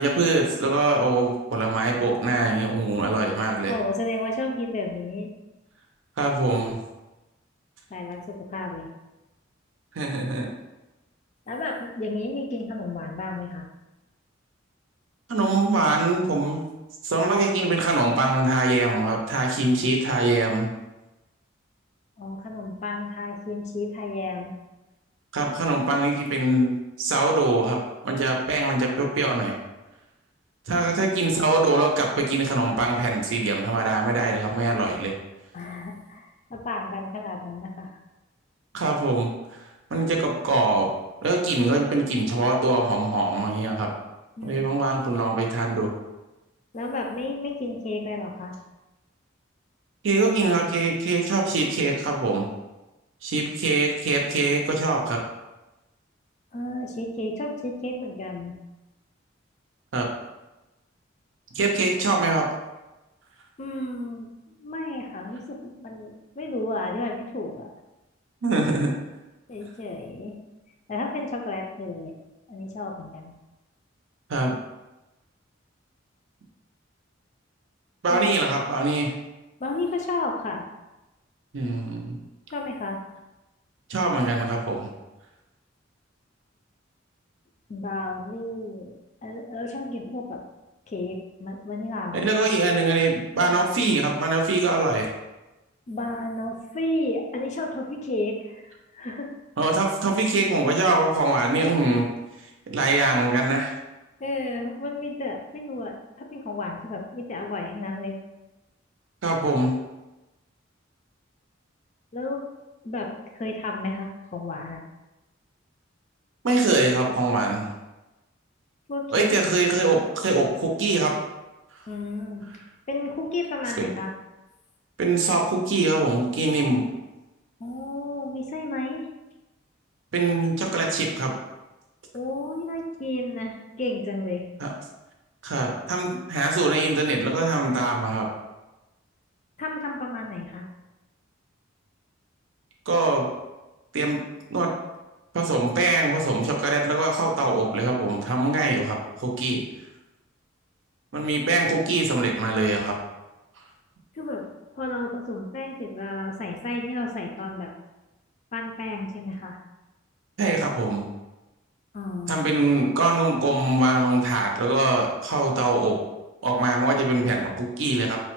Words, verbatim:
พืชแล้วก็เอาผลไม้โปะหน้าอย่างเงี้ยโอ้โหอร่อยมากเลโอ้ยแสดงว่าชอบกินแบบนี้ครับผมสายรักสุขภาพเลยแล้วแบบอย่างนี้มีกินขนมหวานบ้างไหมคะขนมหวานผมส่วนมากจะกินเป็นขนมปังทาแยมครับทาครีมชีสทาแยมอ๋อขนมปังทาครีมชีสไทยแยมครับขนมปังนี่เป็นซาวโดครับมันจะแป้งมันจะเปรี้ยวๆหน่อยถ้าถ้ากินซาวโดแล้วกลับไปกินขนมปังแผ่นสี่เหลี่ยมธรรมดาไม่ได้นะครับไม่อร่อยเลยก็ต่างกันขนาดนั้นนะคะครับผมมันจะกรอบๆแล้วกลิ่นก็เป็นกลิ่นเฉพาะตัวหอมๆอย่างเงี้ยครับเลยว่างๆคุณลองไปทานดูแล้วแบบไม่ไม่กินเค้กเลยเหรอคะเค้กก็กินครับเค้กเค้กชอบชีสเค้กครับผมชีสเค้กเค้กเค้กก็ชอบครับเออชีสเค้กชอบชีสเค้กเหมือนกันครับเค้กเค้กชอบไหมครับอืมไม่ค่ะรู้สึกมันไม่รู้อ่ะอธิบายไม่ถูกอ่ะเฉยๆแต่ถ้าเป็นช็อกโกแลตคืออันนี้ชอบเหมือนกันครับบราวนี่เหรอครับบราวนี่บางนี่ก็ชอบค่ะอืมชอบไหมคะชอบเหมือนกันนะครับผมบราวนี่เออแล้วชอบกินพวกแบบเค้กมันวานิลลาไหมแล้วก็อีกอันหนึ่งอันนี้บานอฟฟี่ครับบานอฟฟี่ก็อร่อยบานอฟฟี่อันนี้ชอบทอฟฟี่เค้กอ๋อท็อฟท็อฟฟี่เค้กผมก็ชอบของหวานเนี่ยอืมหลายอย่างเหมือนกันนะเออมันมีแต่ไม่รู้อะถ้าเป็นของหวานคือแบบมีแต่อร่อยทั้งนั้นเลยครับผมแล้วแบบเคยทำไหมคะของหวานอะไม่เคยครับของหวานพวกเอ้ยแต่เคยเคยอบเคยอบคุกกี้ครับอืมเป็นคุกกี้ประมาณไหนคะเป็นซอฟต์คุกกี้ครับผมคุกกี้นิ่มโอ้มีไส้ไหมเป็นช็อกโกแลตชิพครับโอ้ยน่ากินนะเก่งจังเลยครับครับทำหาสูตรในอินเทอร์เน็ตแล้วก็ทำตามมาครับทำทำประมาณไหนคะก็เตรียมนวดผสมแป้งผสมช็อกโกแลตแล้วก็เข้าเตาอบเลยครับผมทำง่ายอยู่ครับคุกกี้มันมีแป้งคุกกี้สำเร็จมาเลยอะครับคือแบบพอเราผสมแป้งเสร็จเราใส่ไส้ที่เราใส่ตอนแบบปั้นแป้งใช่ไหมคะใช่ครับผมอ๋อทำเป็นก้อนกลมๆวางลงถาดแล้วก็เข้าเตาอบออกมาก็จะเป็นแผ่นของคุกกี้เลยครับ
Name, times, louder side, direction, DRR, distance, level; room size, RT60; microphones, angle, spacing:
voice 1, 0.0-3.7 6.2-6.8 10.0-10.5 15.3-16.6 17.0-20.7 25.3-29.5 30.7-35.1 38.7-39.3 39.9-40.9 41.2-43.9 44.4-45.9 50.0-52.5 53.2-55.2 59.9-60.1 61.5-62.5 68.4-68.9 74.3-74.5 78.0-79.1 81.5-82.2 83.9-84.9 92.2-95.1 99.6-102.1 102.7-103.7 109.2-109.7 116.4-117.7 119.1-121.1 123.8-123.9 125.0-126.9 130.1-131.3 134.6-134.7 135.4-138.3 142.9-143.3 143.9-144.2 144.5-144.7 145.3-149.6 151.1-152.9 160.4-161.0 162.3-166.0 166.4-168.2, right 2 dB, 80° right, 1 dB, 0.5 m, -23 dB
voice 2, 3.7-5.3 7.9-8.9 11.5-13.7 22.2-24.5 30.7-30.9 35.5-37.9 44.4-44.7 46.7-48.6 56.5-58.6 63.6-67.7 69.5-70.4 70.9-72.1 72.5-73.3 78.1-78.3 79.6-80.7 82.5-83.0 87.7-90.4 90.9-92.3 93.5-93.7 95.9-99.3 104.2-108.2 112.1-112.4 112.8-114.8 118.9-119.3 121.9-124.1 127.6-129.1 132.1-134.5 139.6-140.7 154.1-154.5 154.7-157.7 158.5-159.6 161.9-162.5, left 2 dB, 40° left, 2 dB, 0.4 m, -32 dB
3.1 x 2.1 x 3.0 m, 1.0 s
head